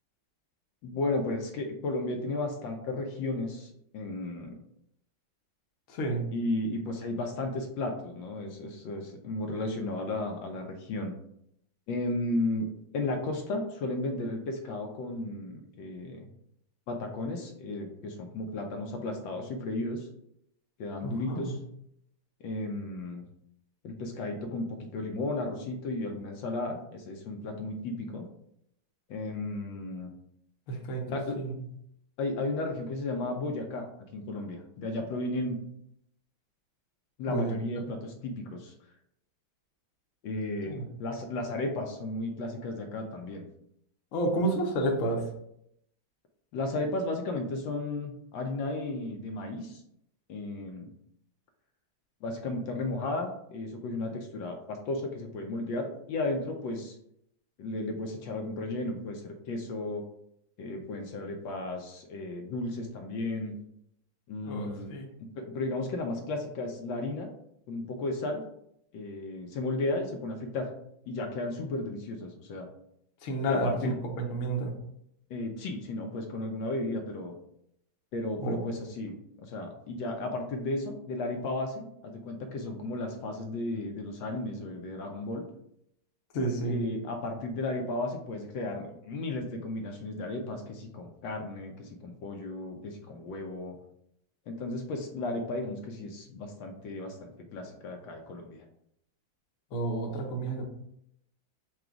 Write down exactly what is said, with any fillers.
Bueno, pues es que Colombia tiene bastantes regiones en- Sí, y, y pues hay bastantes platos, ¿no? Es, es, es muy relacionado a la, a la región. En, en la costa suelen vender el pescado con eh, patacones, eh, que son como plátanos aplastados y freídos, quedan ajá. duritos. Em, el pescadito con un poquito de limón, arrocito y alguna ensalada. Ese es un plato muy típico. Em, Pescadito, la- la- sí. hay, hay una región que se llama Boyacá, aquí en Colombia. De allá provienen la mayoría de Boyacá. platos típicos. Eh, Sí. las, las arepas son muy clásicas de acá también. Oh, ¿cómo son las arepas? Las arepas básicamente son harina de, de maíz, em, básicamente remojada. Eso coge una textura pastosa que se puede moldear y adentro pues le, le puedes echar algún relleno. Puede ser queso, eh, pueden ser arepas eh, dulces también. Oh, mm, sí. pe- pero digamos que la más clásica es la harina con un poco de sal, eh, se moldea y se pone a fritar y ya quedan súper deliciosas. O sea, Sin y a nada, sin partir, acompañamiento. eh, sí, sí, no, pues con alguna bebida, pero pero, pero Oh, pues así, o sea, y ya a partir de eso, de la arepa base, haz de cuenta que son como las fases de, de los animes o de, de Dragon Ball. sí, sí. Eh, a partir de la arepa base puedes crear miles de combinaciones de arepas, que si con carne, que si con pollo, que si con huevo. Entonces, pues la arepa digamos que sí es bastante, bastante clásica de acá de Colombia. O otra comida que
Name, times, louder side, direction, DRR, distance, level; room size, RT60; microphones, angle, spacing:
voice 1, 0.8-4.5 6.3-11.1 11.9-12.7 12.9-16.2 16.9-20.1 20.8-21.6 22.4-23.2 23.8-28.3 29.1-30.1 31.1-31.4 32.2-33.9 34.1-35.6 37.2-38.7 40.2-43.5 46.5-49.8 50.3-50.9 52.2-56.9 57.6-60.0 60.6-63.5 64.3-64.9 65.3-67.3 67.7-68.4 68.9-70.7 71.1-72.7 73.5-74.0 75.3-77.3 78.1-79.1 79.4-85.4 86.6-93.8 94.5-98.6, left 2 dB, 75° left, 3 dB, 1.3 m, -34 dB
voice 2, 5.9-6.2 21.0-21.6 30.7-31.5 37.3-37.5 40.7-40.8 44.1-45.2 64.4-65.1 73.2-74.7 78.4-78.6 86.3-86.8 99.7-100.6, right 2 dB, 55° left, 1 dB, 1.0 m, -30 dB
4.9 x 2.3 x 4.6 m, 0.74 s
omnidirectional pair, 2.2 m